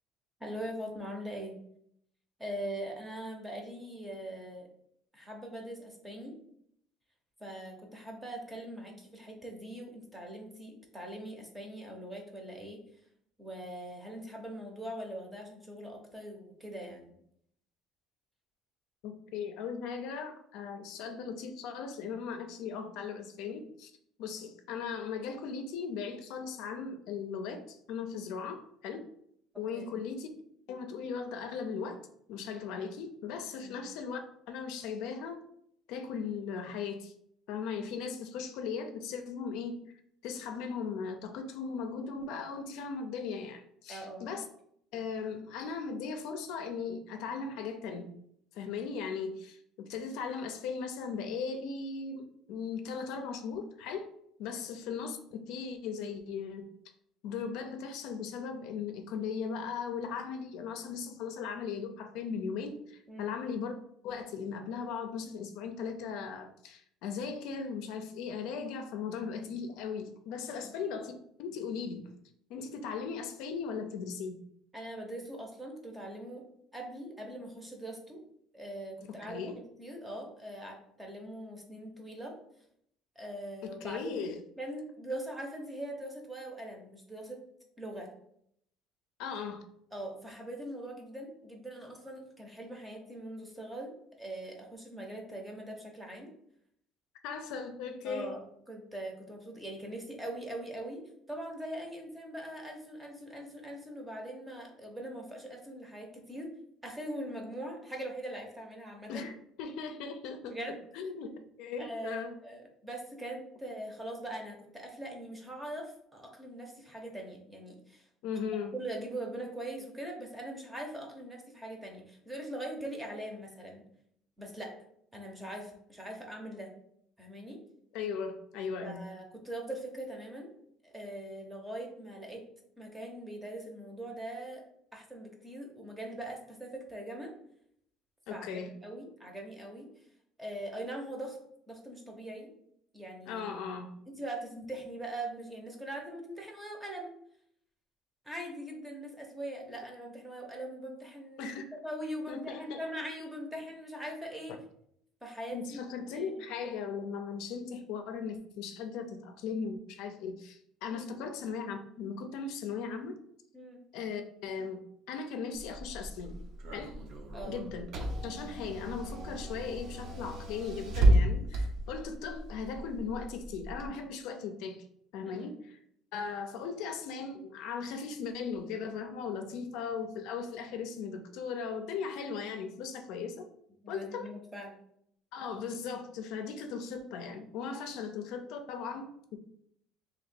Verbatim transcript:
هلو يا فاطمة، عاملة ايه؟ آه أنا بقالي آه حابة بدرس أسباني. فكنت حابة أتكلم معاكي في الحتة دي، وانت اتعلمتي بتتعلمي أسباني أو لغات ولا ايه؟ وهل انت حابة الموضوع ولا واخداه عشان شغل أكتر وكده يعني؟ اوكي، اول حاجه آه، السؤال ده لطيف خالص لان انا اكشلي اه بتعلم اسباني. بصي، انا مجال كليتي بعيد خالص عن اللغات. انا في زراعه، حلو. اوكي. وكليتي زي ما تقولي واخده اغلب الوقت، مش هكدب عليكي، بس في نفس الوقت انا مش سايباها تاكل حياتي. فاهمه؟ يعني في ناس بتخش كليات بتسيبهم ايه، تسحب منهم طاقتهم ومجهودهم بقى، وانت فاهمه الدنيا يعني. اه اه. بس أم، انا مديه فرصه اني اتعلم حاجات تانية. فاهماني يعني؟ ابتديت اتعلم اسباني مثلا بقالي ثلاث اربع شهور، حلو. بس في النص في زي دروبات بتحصل بسبب ان الكليه بقى والعملي. انا اصلا لسه مخلصه العملي يا دوب حرفيا من يومين. مم. فالعملي برضه وقتي، لان قبلها بقعد مثلا اسبوعين ثلاثه اذاكر ومش عارف ايه اراجع، فالموضوع بيبقى تقيل قوي. بس الاسباني لطيف. انت قولي لي، انت بتتعلمي اسباني ولا بتدرسيه؟ أنا بدرسه أصلا، كنت بتعلمه قبل قبل ما أخش دراسته. آه كنت قاعدة اوكي. بقالي كتير اه آه، قعدت أتعلمه سنين طويلة. آه وبعدين اوكي. كان دراسة، عارفة انت، هي دراسة ورقة وقلم مش دراسة لغة. اه اه. اه فحبيت الموضوع جدا جدا. انا اصلا كان حلم حياتي منذ الصغر آه، اخش في مجال الترجمة ده بشكل عام. حسن. اوكي. اه كنت كنت مبسوطة يعني، كان نفسي قوي قوي قوي طبعا زي اي انسان بقى ألسن ألسن ألسن ألسن، وبعدين ما ربنا ما وفقش ألسن لحاجات كتير. اخرهم المجموع، الحاجة الوحيدة اللي عرفت اعملها عامة بجد. اوكي. آه اه. آه، بس كانت آه، خلاص بقى انا كنت قافلة اني مش هعرف اقلم نفسي في حاجة تانية يعني. كل مهم. اللي اجيبه ربنا كويس وكده، بس انا مش عارفه اقنم نفسي في حاجه تانية. بتقولك لغايه جالي اعلام مثلا، بس لا، انا مش عارفه مش عارفه اعمل ده. فاهماني؟ ايوه ايوه ايوه. فكنت رافضه الفكره تماما. آه لغايه ما لقيت مكان بيدرس الموضوع ده احسن بكتير، ومجال بقى سبيسيفيك ترجمه. فعجبني اوكي. قوي، عجبني قوي. آه اي نعم، هو ضغط ضغط مش طبيعي اه يعني. اه. انت بقى بتمتحني بقى، مش يعني الناس كلها عارفه بتمتحن ورقه وقلم عادي جدا، الناس أسوياء. لا، انا بمتحن ورقه وقلم، وبمتحن شفوي، وبمتحن سمعي، وبمتحن مش عارفه ايه في انت حياتي. فكرتني بحاجه لما منشنتي حوار انك مش قادره تتاقلمي ومش عارف ايه. انا افتكرت ثانويه عامه لما كنت انا في ثانويه عامه. مم. آه، آه، انا كان نفسي اخش اسنان، حلو اه جدا. عشان حاجه انا بفكر شويه ايه بشكل عقلاني جدا يعني. قلت الطب هتاكل من وقتي كتير، انا ما بحبش وقتي يتاكل. فاهماني؟ آه فقلت أسنان على الخفيف منه كده، فاهمة؟ ولطيفة، وفي الأول في الآخر اسمي دكتورة والدنيا حلوة يعني وفلوسها كويسة. قلت لذيذ تمام. موت فعلا. اه بالظبط، فدي كانت الخطة يعني، وما فشلت الخطة طبعا.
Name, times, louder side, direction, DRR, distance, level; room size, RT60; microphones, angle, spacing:
voice 1, 0.4-1.5 2.4-4.7 5.1-6.4 7.4-12.8 13.4-17.2 29.7-30.0 33.6-33.8 43.9-44.3 54.5-54.6 63.1-63.4 70.5-70.8 74.7-76.4 76.7-78.2 78.5-79.5 79.8-82.3 83.2-84.3 84.6-87.4 87.8-88.1 89.9-96.3 98.0-101.0 101.3-106.5 106.8-109.3 110.5-110.8 111.8-118.0 118.7-123.8 124.4-124.7 125.1-126.7 127.2-127.6 128.8-130.5 130.8-132.4 132.8-134.6 134.9-137.3 138.3-138.5 138.8-139.9 140.4-141.4 141.7-142.5 142.9-143.5 144.1-147.1 148.2-151.6 151.8-154.6 155.2-155.8 156.1-156.3 160.9-161.1 163.5-163.8 167.3-167.6 175.2-175.5 183.8-184.7, right 1 dB, 10° right, 1 dB, 0.7 m, -42 dB
voice 2, 19.0-23.9 24.2-29.1 29.6-30.3 30.7-32.0 32.3-34.2 34.5-35.4 35.9-37.1 37.5-39.8 40.2-44.4 44.9-48.1 48.5-54.1 54.4-56.7 57.2-63.7 64.0-71.1 71.4-72.1 72.5-74.4 79.0-79.5 83.6-84.4 89.2-89.6 97.2-98.3 109.1-109.3 109.6-110.6 110.9-112.4 118.2-118.7 127.9-129.0 138.3-138.7 143.3-143.9 151.4-151.6 152.3-152.8 155.5-163.2 163.9-164.8 165.1-166.4 166.7-166.9 167.5-167.9 168.2-174.9 175.1-175.8 176.1-183.5 183.9-184.3 185.3-189.4, left 5 dB, 75° left, 6 dB, 0.5 m, -38 dB
Car / Engine, 165.5-173.9, right 1 dB, 55° right, 0.7 m, -32 dB
2.9 x 2.9 x 4.3 m, 0.71 s
cardioid pair, 160°, 0 cm